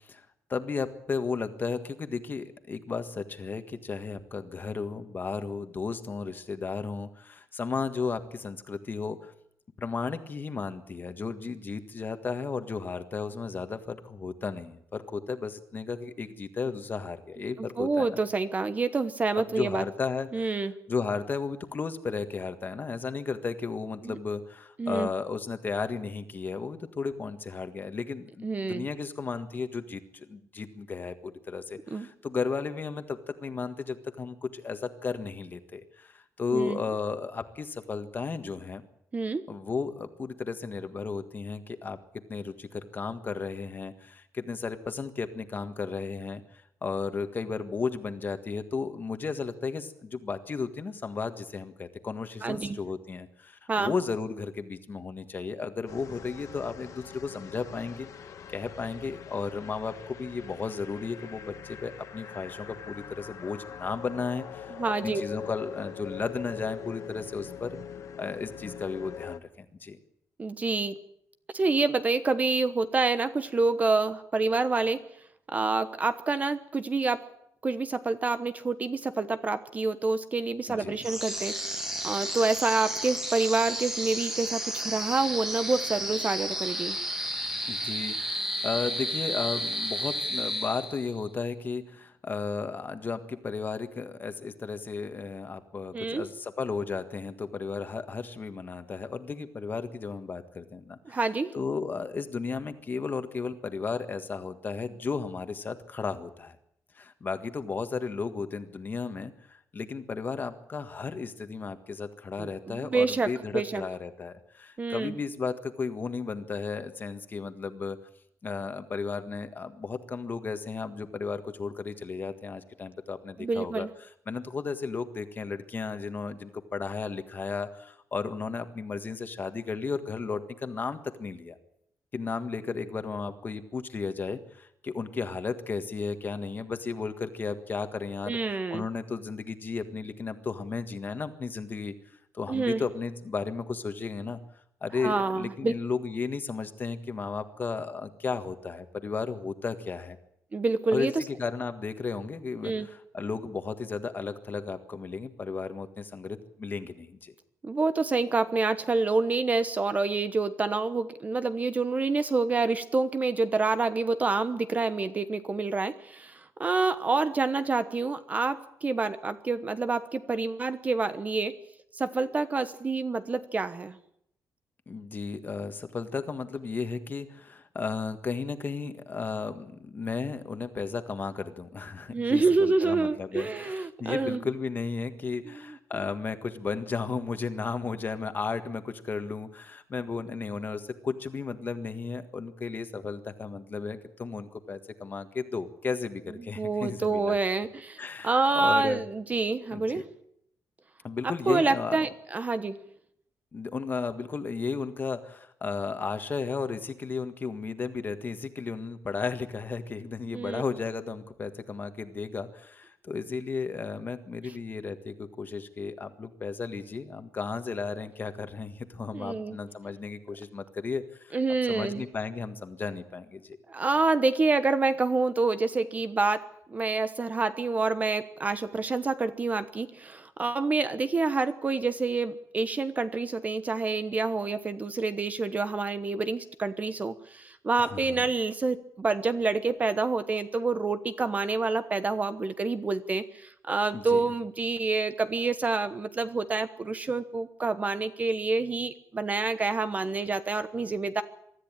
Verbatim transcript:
तब भी आप पे वो लगता है क्योंकि देखिए एक बात सच है कि चाहे आपका घर हो, बार हो, दोस्त हों, रिश्तेदार हों, समाज हो, आपकी संस्कृति हो, प्रामाणिक ही मानती है। जो जी जीत जाता है और जो हारता है उसमें ज़्यादा फ़र्क होता नहीं है। फ़र्क होता है बस इतने का कि एक जीता है और दूसरा हार गया, यही फ़र्क होता है वो ना। तो सही कहा, ये तो सहमत अब हुई जो ये बात। हारता है हुँ, जो हारता है वो भी तो क्लोज़ पे रह के हारता है ना, ऐसा नहीं करता है कि वो हुँ, मतलब अ, हुँ, उसने तैयारी नहीं की है, वो भी तो थोड़े पॉइंट से हार गया है। लेकिन हुँ, दुनिया किसको मानती है जो जीत च जीत गया है पूरी तरह से। उम, तो घरवाले भी हमें तब तक नहीं मानते जब तक हम कुछ ऐसा कर नहीं लेते। तो हुँ, अ, आपकी सफलताएँ जो हैं हुँ, वो अ, पूरी तरह से निर्भर होती हैं कि आप कितने रुचिकर काम कर रहे हैं, कितने सारे पसंद के अपने काम कर रहे हैं और कई बार बोझ बन जाती है। तो मुझे ऐसा लगता है कि स जो बातचीत होती है ना, संवाद जिसे हम कहते हैं, हाँ कन्वर्सेशंस जी, जो होती हैं, हाँ, वो ज़रूर घर के बीच में होनी चाहिए। अगर वो हो रही है तो आप एक-दूसरे को समझा पाएँगे, कह पाएँगे और माँ-बाप को भी ये बहुत ज़रूरी है कि वो बच्चे पे अपनी ख़्वाहिशों का पूरी तरह से बोझ ना बनाएँ, हाँ अपनी जी। चीज़ों का अ, जो लद ना जाएँ पूरी तरह से उस पर अ, इस चीज़ का भी वो ध्यान रखें। जी। जी। अच्छा ये बताइए कभी होता है ना कुछ लोग अ, परिवार वाले अ, आपका ना कुछ भी आप कुछ भी सफलता आपने छोटी भी सफलता प्राप्त की हो तो उसके लिए भी जी। सेलिब्रेशन करते हैं। अ, तो ऐसा आपके परिवार के में भी कैसा कुछ रहा हो ना वो आप ज़रूर साझा करें? जी। जी। अ, देखिए अ, बहुत न बार तो ये होता है कि अ, जो आपके पारिवारिक ऐस इस तरह से अ, आप कुछ हुँ। असफल हो जाते हैं तो परिवार ह हर्ष भी मनाता है और देखिए परिवार की जब हम बात करते हैं ना, हाँ जी। तो अ, इस दुनिया में केवल और केवल परिवार ऐसा होता है जो हमारे साथ खड़ा होता है। बाकी तो बहुत सारे लोग होते हैं दुनिया में, लेकिन परिवार आपका हर स्थिति में आपके साथ खड़ा रहता है और बेशक, बेधड़क बेशक। खड़ा रहता है। कभी हुँ, भी इस बात का कोई वो नहीं बनता है सेंस कि मतलब अ, परिवार ने अ, बहुत कम लोग ऐसे हैं आप जो परिवार को छोड़कर ही चले जाते हैं आज के टाइम पे तो आपने देखा होगा। बिल्कुल। मैंने तो खुद ऐसे लोग देखे हैं लड़कियाँ जिन्हों जिनको पढ़ाया, लिखाया और उन्होंने अपनी मर्ज़ी से शादी कर ली और घर लौटने का नाम तक नहीं लिया, कि नाम लेकर एक बार माँ-बाप को ये पूछ लिया जाए कि उनकी हालत कैसी है, क्या नहीं है? बस ये बोलकर कि अब क्या करें यार, हुँ, उन्होंने तो ज़िंदगी जी अपनी लेकिन अब तो हमें जीना है ना अपनी ज़िंदगी, तो हम भी हुँ। तो अपने स बारे में कुछ सोचेंगे ना। अरे! हाँ, लेकिन बिल इन लोग ये नहीं समझते हैं कि माँ-बाप का अ, क्या होता है, परिवार होता क्या है? बिल्कुल, और ये तो इसी के स कारण आप देख रहे होंगे कि व हुँ। लोग बहुत ही ज़्यादा अलग-थलग आपको मिलेंगे, परिवार में उतने संगठित मिलेंगे नहीं। जी। वो तो सही कहा आपने आजकल लोनलीनेस और ये जो तनाव हो ग मतलब ये जो लोनलीनेस हो गया, रिश्तों क में जो दरार आ गई, वो तो आम दिख रहा है, मैं देखने को मिल रहा है। अ, और जानना चाहती हूँ आपके बारे आपके मतलब आपके परिवार के वा लिए सफलता का असली मतलब क्या है? जी अ, सफलता का मतलब ये है कि अ, कहीं न कहीं अ, मैं उन्हें पैसा कमा कर दूँ। ये सफलता का मतलब है। अ, ये बिल्कुल भी नहीं है कि अ, मैं कुछ बन जाऊँ, मुझे नाम हो जाए, मैं आर्ट में कुछ कर लूँ, मैं वो नहीं होना उससे कुछ भी मतलब नहीं है। उनके लिए सफलता का मतलब है कि तुम उनको पैसे कमा के दो, कैसे भी करके, वो कहीं से तो भी लाके। है। अ, और जी, हाँ, जी, बोलिए। बिल्कुल आपको यही लगता अ है हाँ जी। द उनका बिल्कुल यही उनका अ, आशय है और इसी के लिए उनकी उम्मीदें भी रहती हैं, इसी के लिए उन्होंने पढ़ाया-लिखाया है कि एक दिन ये बड़ा हुँ, हो जाएगा तो हमको पैसे कमा के देगा। तो इसीलिए अ, मैं मेरी भी ये रहती है कि कोशिश कि आप लोग पैसा लीजिए, हम कहाँ से ला रहे हैं, क्या कर रहे हैं, ये तो हम आप हुँ, ना समझने की कोशिश मत करिए। आप समझ नहीं हुँ। पाएँगे, हम समझा नहीं पाएँगे। जी। अ, देखिए अगर मैं कहूँ तो जैसे कि बात मैं सराहती हूँ और मैं आशा प्रशंसा करती हूँ आपकी। अ, मैं देखिए हर कोई जैसे ये एशियन कंट्रीज़ होते हैं, चाहे इंडिया हो या फिर दूसरे देश हो जो हमारे नेबरिंग कंट्रीज़ हो, वहाँ पे ना हाँ, ल स ब जब लड़के पैदा होते हैं तो वो रोटी कमाने वाला पैदा हुआ बोलकर ही बोलते हैं। अ, तो जी, जी ये कभी ऐसा मतलब होता है पुरुषों को कमाने के लिए ही बनाया गया है माने जाता है और अपनी ज़िम्मेदारी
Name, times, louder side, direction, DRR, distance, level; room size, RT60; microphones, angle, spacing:
voice 1, 0.0-9.3 9.8-18.1 19.4-20.6 20.9-38.8 39.5-42.0 42.3-58.1 58.5-64.8 65.0-67.8 68.2-70.0 80.7-81.0 87.7-101.0 101.5-106.6 106.9-118.0 118.4-123.9 124.3-131.5 132.1-141.9 142.3-144.4 144.8-150.2 150.9-157.3 174.9-183.7 184.0-197.4 198.0-199.0 199.7-200.0 201.0-202.1 203.5-221.4 221.7-223.6 237.8-238.2 243.9-244.2, left 5 dB, 35° left, 9 dB, 1.7 m, -34 dB
voice 2, 17.6-19.9 20.3-20.8 24.0-24.2 24.8-25.1 28.4-28.9 31.9-32.1 36.5-36.8 39.1-39.4 52.4-52.8 53.7-53.9 64.8-65.2 70.4-71.0 71.5-75.0 75.5-77.3 77.6-87.0 95.9-96.3 101.1-101.5 112.4-113.8 114.8-115.2 123.4-123.9 138.3-138.9 142.5-142.8 145.0-145.7 150.5-151.2 152.6-152.9 157.6-171.5 171.9-174.0 182.1-184.4 185.4-185.6 196.6-198.0 198.2-200.1 201.2-202.8 210.3-210.6 219.1-219.6 221.3-222.1 223.7-251.2, right 3 dB, 25° right, 11 dB, 1.0 m, -27 dB
sound 1, 55.9-69.4, left 8 dB, 70° left, 1.2 m, -42 dB
sound 2, 81.0-91.2, equal, 10° right, 2.2 m, -32 dB
24.0 x 13.5 x 9.0 m, 0.73 s
wide cardioid pair, 145°, 6 cm